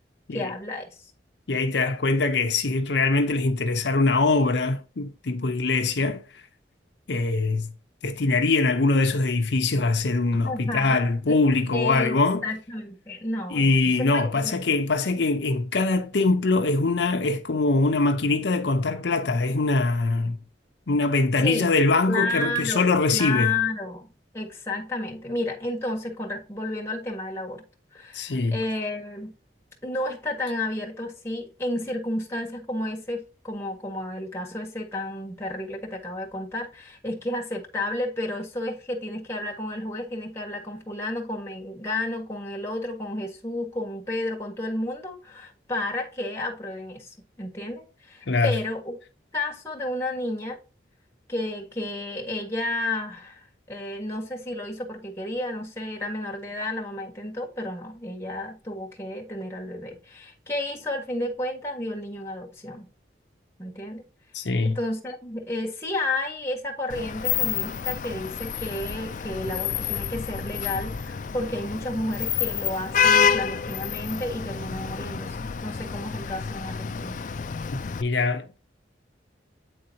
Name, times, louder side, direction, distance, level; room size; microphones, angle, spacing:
voice 1, 0.3-1.1 10.4-11.0 11.3-11.4 11.7-14.6 21.4-21.7 22.1-22.8 23.1-27.6 27.9-29.3 29.8-49.0 49.3-50.6 51.3-62.9 63.6-64.0 64.6-77.2, left 2 dB, 15° left, 1.5 m, -31 dB
voice 2, 1.5-6.4 7.1-7.7 8.0-12.4 13.5-20.4 20.9-23.5 28.1-28.6 48.3-48.6 64.3-64.8 77.7-78.6, left 3 dB, 70° left, 0.7 m, -23 dB
Vehicle horn car horn honking / Traffic noise roadway noise, 66.9-78.0, left 7 dB, 45° left, 0.4 m, -28 dB
8.8 x 3.8 x 2.8 m
head